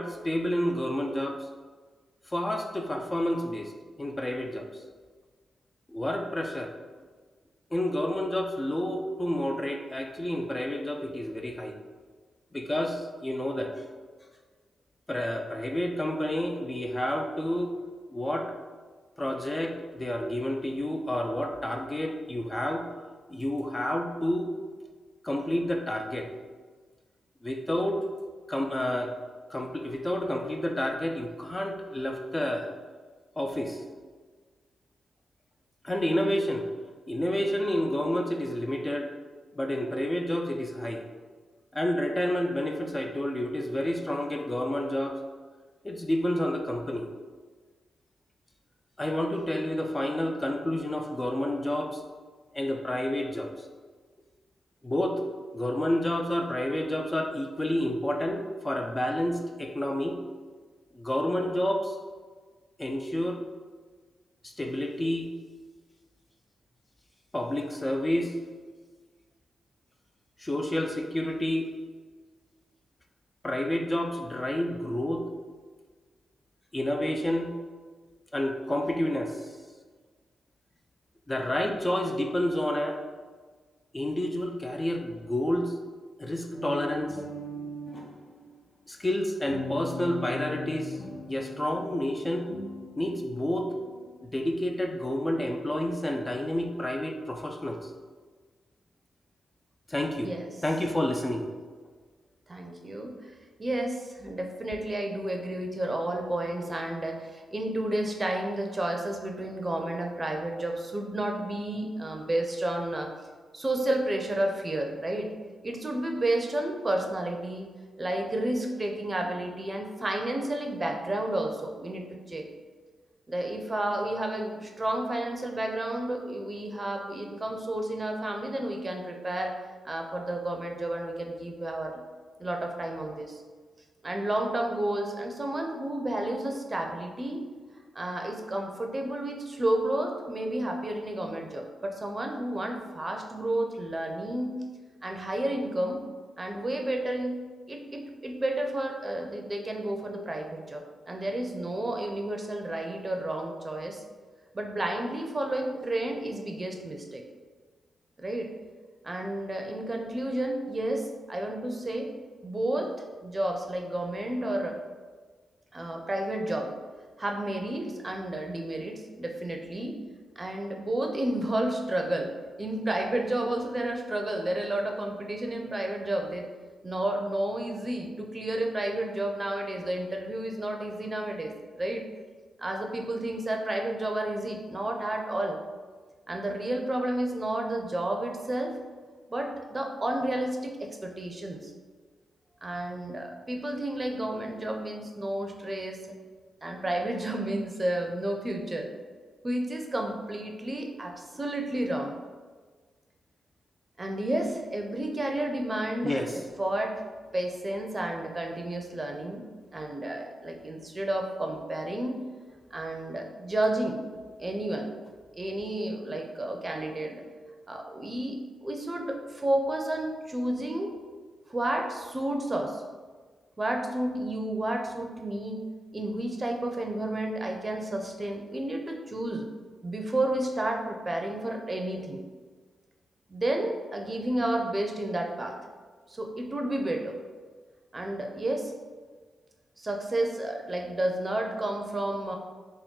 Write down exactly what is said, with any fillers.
Stable in government jobs, fast performance based in private jobs. Work pressure in government jobs low to moderate, actually in private job it is very high, because you know that pri- private company we have to, what project they are given to you or what target you have, you have to complete the target. Without com- uh, complete without complete the target you can't left the office. And innovation innovation in governments it is limited, but in private jobs it is high. And retirement benefits, I told you, it is very strong in government jobs. It depends on the company. I want to tell you the final conclusion of government jobs and the private jobs. Both government jobs or private jobs are equally important for a balanced economy. Government jobs ensure stability, public service, social security. Private jobs drive growth, innovation, and competitiveness. The right choice depends on a individual career goals, risk tolerance, skills, and personal priorities. A strong nation needs both dedicated government employees and dynamic private professionals. Thank you. Thank you Yes. for listening. Thank you. Yes, definitely, I do agree with your all points. And uh, in today's time, the choices between government and private jobs should not be uh, based on uh, social pressure or fear, right? It should be based on personality, like risk taking ability, and financial background. Also, we need to check the if uh, we have a strong financial background, we have income source in our family, then we can prepare uh, for the government job and we can give our lot of time on this. And long term goals, and someone who values the stability, uh, is comfortable with slow growth, may be happier in a government job. But someone who want fast growth, learning, and higher income, and way better in it, it, it better for uh, they, they can go for the private job. And there is no universal right or wrong choice, but blindly following trend is biggest mistake, right? And uh, in conclusion, yes, I want to say both jobs, like government or uh, private job, have merits and uh, demerits, definitely. And both involve struggle. In private job also there are struggle, there are a lot of competition in private job. They not no easy to clear a private job nowadays. The interview is not easy nowadays, right? As the people think that private job are easy, not at all. And the real problem is not the job itself, but the unrealistic expectations. And uh, people think like government job means no stress and private job means uh, no future, which is completely absolutely wrong. And yes, every career demand Yes. effort, patience, and continuous learning. And uh, like instead of comparing and judging anyone, any like uh, candidate, uh, we we should focus on choosing what suits us, what suit you, what suit me, in which type of environment I can sustain. We need to choose before we start preparing for anything, then uh, giving our best in that path, so it would be better. And uh, yes, success uh, like does not come from uh,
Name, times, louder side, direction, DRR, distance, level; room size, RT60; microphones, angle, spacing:
voice 1, 0.0-1.5 2.3-3.7 4.0-4.7 5.9-6.7 7.7-11.8 12.5-13.7 15.1-17.7 18.1-18.5 19.2-22.8 23.3-24.5 25.2-26.3 27.4-28.0 28.5-29.1 29.5-32.7 33.4-33.8 35.8-36.7 37.1-39.1 39.5-41.0 41.7-45.2 45.8-47.1 49.0-52.0 52.5-53.7 54.8-55.2 55.5-60.2 60.9-62.0 62.8-63.4 64.4-65.3 67.3-68.4 70.4-71.7 73.4-75.2 76.7-77.5 78.3-79.5 81.3-83.0 83.9-85.7 86.2-87.2 88.9-91.0 91.3-92.5 93.0-93.7 94.2-97.9 99.9-100.3 100.6-101.5 206.0-206.4, left 1 dB, 20° left, 3 dB, 0.4 m, -29 dB
sound 1, 86.5-88.5 89.4-94.2, left 1 dB, 60° left, 0.9 m, -40 dB
voice 2, 102.5-103.3 103.6-113.1 113.5-115.3 115.6-117.7 118.0-122.4 123.3-129.5 129.8-132.0 132.4-133.4 134.0-137.4 137.9-144.6 145.0-146.0 146.4-147.4 147.7-154.0 154.5-157.2 158.2-158.5 159.0-162.1 162.4-162.9 163.2-164.8 165.7-166.7 167.2-169.9 170.4-172.3 172.6-176.4 176.8-182.0 182.6-185.6 186.3-188.7 189.3-191.7 192.6-196.0 196.6-198.9 199.4-202.1 204.0-206.2 206.6-206.9 207.3-209.4 209.7-212.2 212.7-214.0 214.4-214.9 215.3-220.9 221.5-222.8 223.6-225.6 225.9-229.5 229.8-232.2 233.3-235.6 236.1-237.2 237.9-238.7 239.8-242.4, right 1 dB, 30° right, 2 dB, 0.6 m, -31 dB
3.7 x 2.2 x 3.7 m, 1.4 s
supercardioid pair, 55°, 0 cm